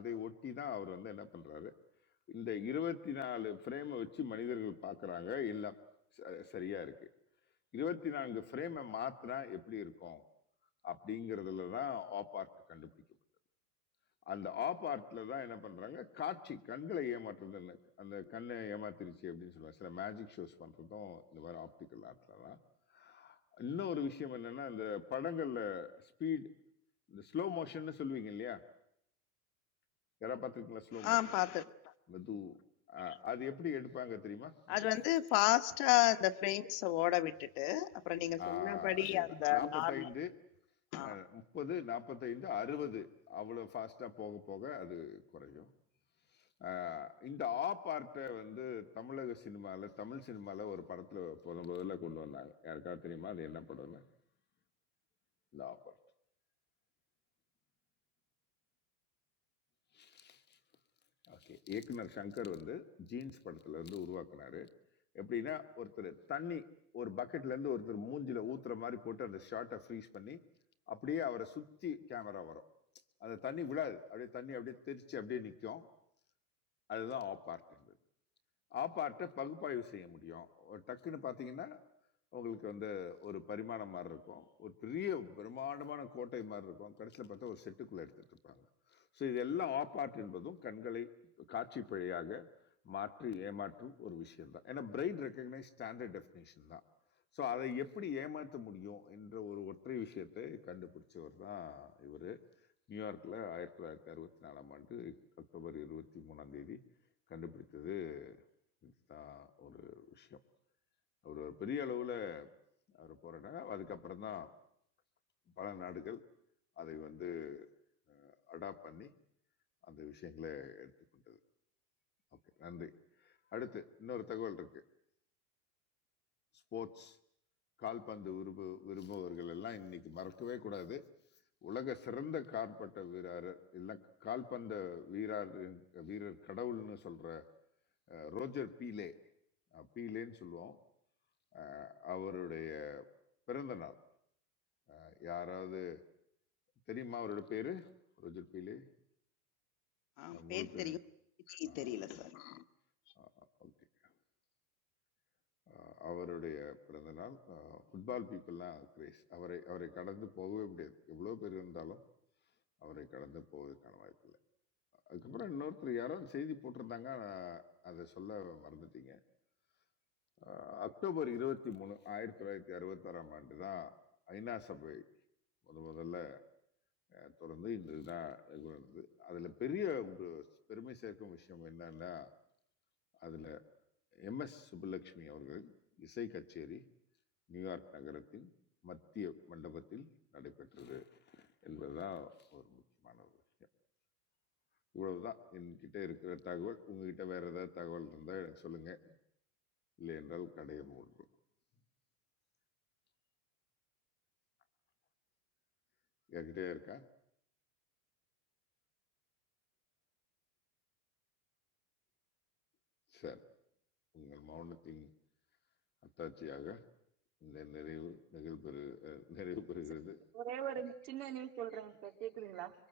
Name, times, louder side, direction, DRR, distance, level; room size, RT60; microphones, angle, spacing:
voice 1, 0.0-1.7 2.3-5.8 6.1-6.9 7.7-10.2 10.8-12.9 14.3-22.6 22.9-26.5 27.1-28.6 30.2-31.2 32.1-32.5 32.9-34.9 38.4-40.3 41.0-45.7 46.6-54.0 55.5-55.8 59.9-60.6 61.3-64.7 65.1-66.6 66.9-70.4 70.9-72.6 73.2-75.9 76.9-77.9 78.7-81.8 82.3-88.1 88.4-88.6 88.9-91.1 91.5-92.5 92.8-96.8 97.3-102.4 102.9-106.8 107.3-108.4 108.8-110.4 111.2-112.5 112.9-114.5 115.6-116.2 116.8-117.7 118.1-119.1 119.9-121.4 122.6-122.9 123.2-124.7 126.7-127.2 127.8-131.0 131.6-137.4 138.1-139.1 139.7-140.8 141.5-143.0 143.5-143.9 144.9-146.0 146.9-147.9 148.2-148.9 150.3-151.0 151.6-151.9 153.2-153.3 153.6-153.7 155.7-162.0 162.8-164.1 165.1-169.2 170.4-173.9 174.3-175.0 175.7-176.4 177.1-180.4 180.7-182.3 183.2-183.6 184.2-185.7 186.0-186.8 187.5-188.5 188.8-193.3 194.9-199.2 200.0-201.1 206.3-207.1 213.1-213.4 214.1-215.1 216.2-216.8 217.4-220.2, left 8 dB, 20° left, 8 dB, 1.2 m, -42 dB
voice 2, 31.0-31.6 34.7-40.1 40.9-41.2 150.2-151.0 151.5-152.6, left 17 dB, 50° left, 10 dB, 1.2 m, -33 dB
voice 3, 220.3-222.7, right 9 dB, 70° right, 7 dB, 2.3 m, -42 dB
26.0 x 23.5 x 7.9 m, 0.73 s
supercardioid pair, 145°, 47 cm